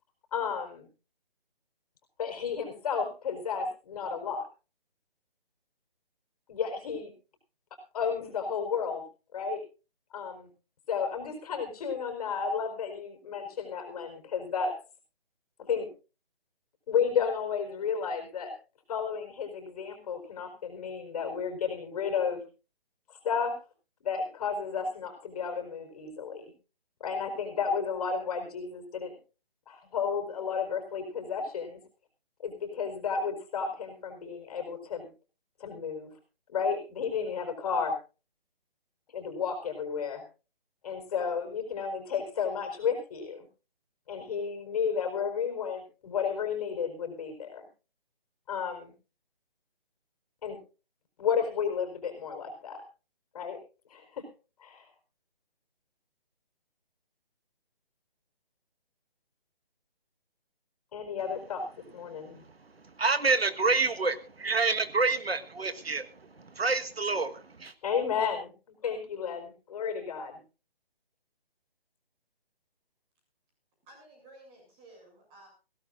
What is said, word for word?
Um, but he himself possessed not a lot. Yet he owns the whole world, right? Um, so I'm just kind of chewing on that. I love that you mentioned that, Lynn, because that's, I think we don't always realize that following his example can often mean that we're getting rid of stuff that causes us not to be able to move easily, right? And I think that was a lot of why Jesus didn't hold a lot of earthly possessions, is because that would stop him from being able to, to move, right? He didn't even have a car. He had to walk everywhere. And so you can only take so much with you. And he knew that wherever he went, whatever he needed would be there. Um, and what if we lived a bit more like that, right? Any other thoughts this morning? I'm in agree with, in agreement with you. Praise the Lord. Amen. Thank you, Lynn. Glory to God. I'm in agreement too. Uh,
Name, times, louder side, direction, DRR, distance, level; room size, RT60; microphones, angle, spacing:
voice 1, 0.3-0.9 2.2-4.5 6.5-7.1 7.9-9.0 9.3-9.6 10.1-10.5 10.9-14.7 15.6-15.9 16.9-18.5 18.9-22.4 23.1-23.5 24.0-26.5 27.0-29.1 29.7-31.8 32.4-35.1 35.6-36.1 36.5-38.0 39.1-40.2 40.8-43.4 44.1-47.6 48.5-48.9 50.4-50.6 51.2-52.8 53.3-53.6 53.9-54.2 54.6-54.8 60.9-61.7 61.9-62.4 67.8-68.5 68.8-70.4, left 6 dB, 40° left, 5 dB, 4.6 m, -32 dB
voice 2, 62.2-67.7, right 4 dB, 90° right, 10 dB, 1.6 m, -28 dB
voice 3, 73.9-75.5, right 2 dB, 20° right, 1 dB, 7.2 m, -54 dB
21.5 x 16.5 x 2.6 m, 0.32 s
figure-of-eight pair, 155°, 29 cm